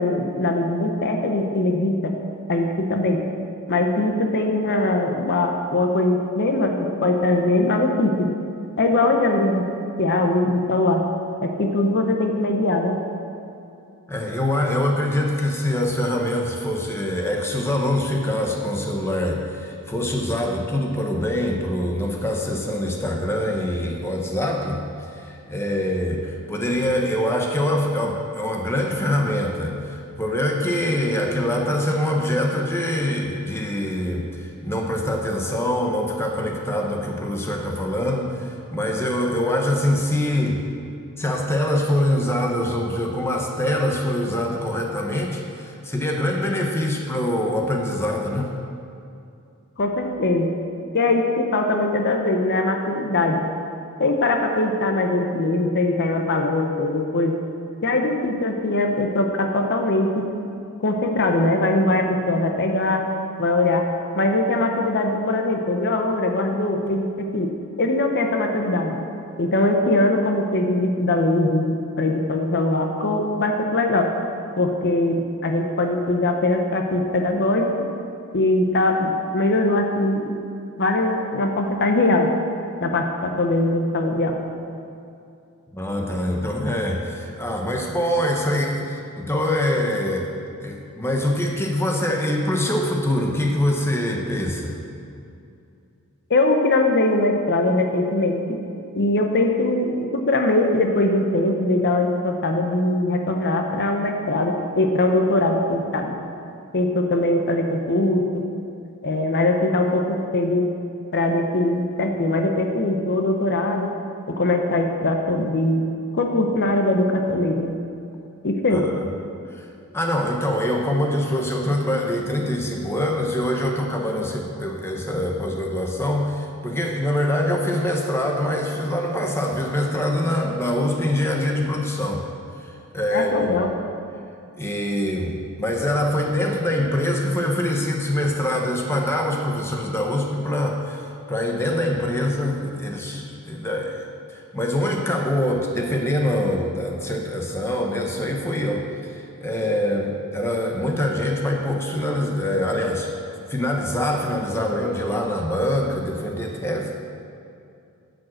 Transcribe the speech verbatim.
na medida certa ele exista, a gente fica bem. Mas se você tem uma, uma, uma coisa extrema, você pode trazer malefícios. É igual a inteligência artificial, o celular. Acho que tudo você tem que mediar, né? É, eu, eu acredito que se as ferramentas fossem... É que se os alunos ficassem com o celular, fosse usado tudo para o bem, para não ficar acessando Instagram e WhatsApp, é, poderia... Eu acho que é uma, é uma grande ferramenta. O problema é que aquilo lá está sendo um objeto de, de não prestar atenção, não ficar conectado no que o professor está falando, mas eu, eu acho assim, se, se as telas forem usadas, como as telas forem usadas corretamente, seria grande benefício para o aprendizado, né? Com certeza. E é isso que falta muitas das vezes, né? A maturidade. Tem que parar para pensar mais nisso mesmo, pensar em apagão, depois. Já é difícil assim a pessoa ficar totalmente concentrada, né? Vai, não vai, a pessoa vai pegar, vai olhar. Mas não tem a maturidade, por exemplo, o meu aluno guardou, fez isso aqui. Ele não tem essa maturidade. Então, esse ano, como fez o início da luz para edição do celular, ficou bastante legal. Porque a gente pode utilizar apenas para fins pedagógicos e está melhorando assim várias, uma porcentagem real da participação dele no sala de aula. Ah, tá. Então, é... Ah, mas bom, é isso aí. Então, é... Mas o que, que você... E para o seu futuro, o que, que você pensa? Eu finalizei o mestrado recentemente e eu penso futuramente, depois de um tempo, de dar uma esforçada de retornar para um mestrado e para um doutorado, quem sabe. Penso também em fazer concurso, é, mas eu ficar um pouco cedo para definir certinho. Mas eu penso em todo doutorado e começar a estudar sobre concurso na área da educação mesmo. E seu? Ah, não, então, eu, como eu disse para você, eu trabalhei trinta e cinco anos e hoje eu estou acabando essa, essa pós-graduação, porque, na verdade, eu fiz mestrado, mas fiz lá no passado, fiz mestrado na, na U S P em Engenharia de Produção. É, é e, mas ela foi dentro da empresa que foi oferecido esse mestrado, eles pagavam os professores da U S P para ir dentro da empresa, eles... Mas o único que acabou defendendo a dissertação, nisso aí fui eu. É, era muita gente, mas poucos finalizaram, aliás, finalizaram, finalizaram de lá na banca, defender tese.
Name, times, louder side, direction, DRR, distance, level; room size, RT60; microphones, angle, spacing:
voice 1, 0.0-2.1 2.5-3.2 3.7-8.3 8.8-9.6 10.0-11.0 11.4-12.9 49.8-50.5 50.9-53.4 54.0-57.4 57.8-60.3 60.8-63.0 63.4-63.8 64.1-67.5 67.8-69.0 69.4-74.1 74.6-77.7 78.3-80.3 80.8-82.3 82.8-84.4 96.3-98.4 98.9-106.1 106.7-108.2 109.0-110.6 111.1-113.9 114.4-115.8 116.1-117.7 118.4-118.8 133.1-133.7, left 2 dB, 50° left, 3 dB, 0.8 m, -21 dB
voice 2, 14.1-24.8 25.1-40.6 41.2-48.5 85.7-90.3 90.6-94.7 118.7-118.9 119.5-119.6 119.9-132.2 132.9-133.6 134.6-144.0 144.5-153.1 153.5-157.0, left 1 dB, 10° left, 0 dB, 1.0 m, -24 dB
10.0 x 5.2 x 7.6 m, 2.5 s
head